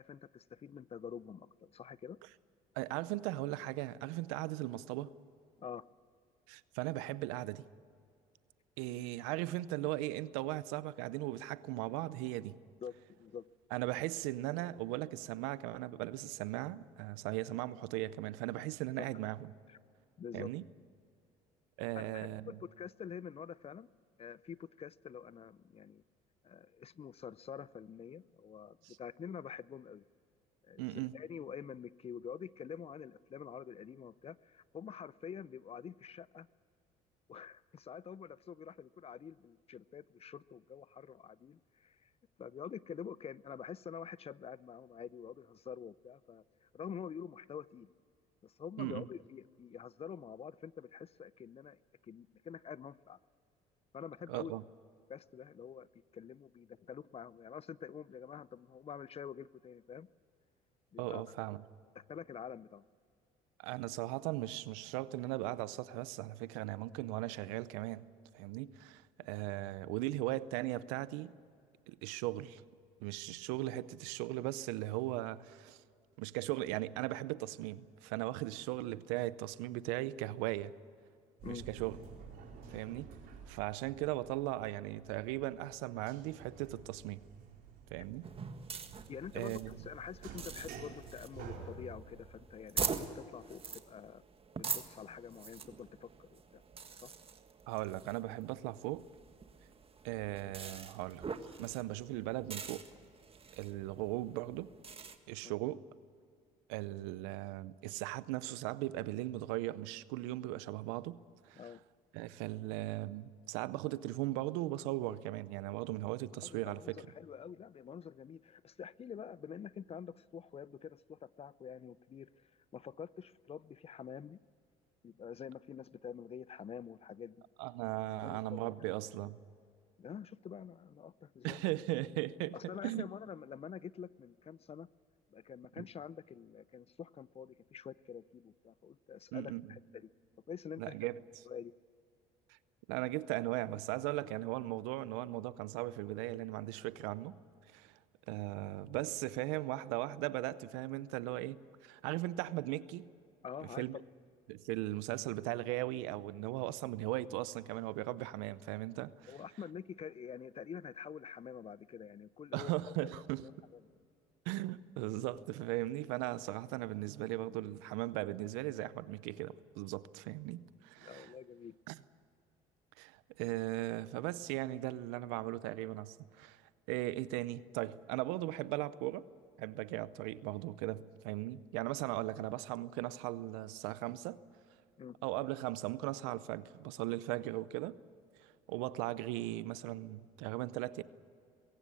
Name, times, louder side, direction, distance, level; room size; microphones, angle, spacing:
voice 1, 0.0-2.2 5.6-5.8 12.8-13.4 19.0-19.1 19.7-19.8 20.2-20.5 21.9-23.9 24.2-26.0 26.4-30.0 30.6-36.5 37.3-42.1 42.4-47.9 48.4-53.2 53.9-54.5 55.1-55.9 56.1-60.1 60.9-61.2 61.9-62.8 69.2-69.3 81.4-81.7 89.1-94.2 94.6-96.6 97.0-97.1 105.4-105.5 111.6-111.8 116.4-124.4 125.0-127.4 128.2-128.7 130.0-131.6 132.5-134.9 135.3-140.1 140.5-141.1 141.4-141.7 153.4-154.0 159.3-162.9 163.4-163.9 171.0-171.7 185.0-185.2, left 7 dB, 35° left, 0.5 m, -47 dB
voice 2, 2.8-5.1 6.5-7.7 8.8-12.6 13.7-19.5 20.3-20.6 21.8-22.6 28.8-29.0 30.8-31.1 48.8-49.1 54.3-54.6 61.0-61.6 63.6-71.3 71.9-72.6 73.0-75.8 76.2-80.7 81.5-82.0 82.7-83.1 83.5-87.2 87.9-88.2 89.3-89.7 97.7-99.0 100.0-101.2 101.6-102.8 103.6-104.7 105.3-105.8 106.7-111.2 111.5-111.6 112.1-117.1 127.6-129.4 131.4-132.6 132.8-133.1 139.3-139.7 140.8-141.2 142.5-142.6 142.9-147.3 147.7-147.9 148.3-153.0 153.8-154.0 154.5-159.3 162.5-163.4 164.5-171.3 171.9-172.0 173.0-176.6 176.9-179.3 179.6-184.4 185.2-188.0 188.4-191.0, right 17 dB, 90° right, 0.6 m, -38 dB
sound 1, 81.4-93.8, right 5 dB, 70° right, 4.9 m, -52 dB
sound 2, 88.2-105.2, right 5 dB, 35° right, 1.7 m, -44 dB
21.5 x 17.5 x 8.4 m
supercardioid pair, 75°, 17 cm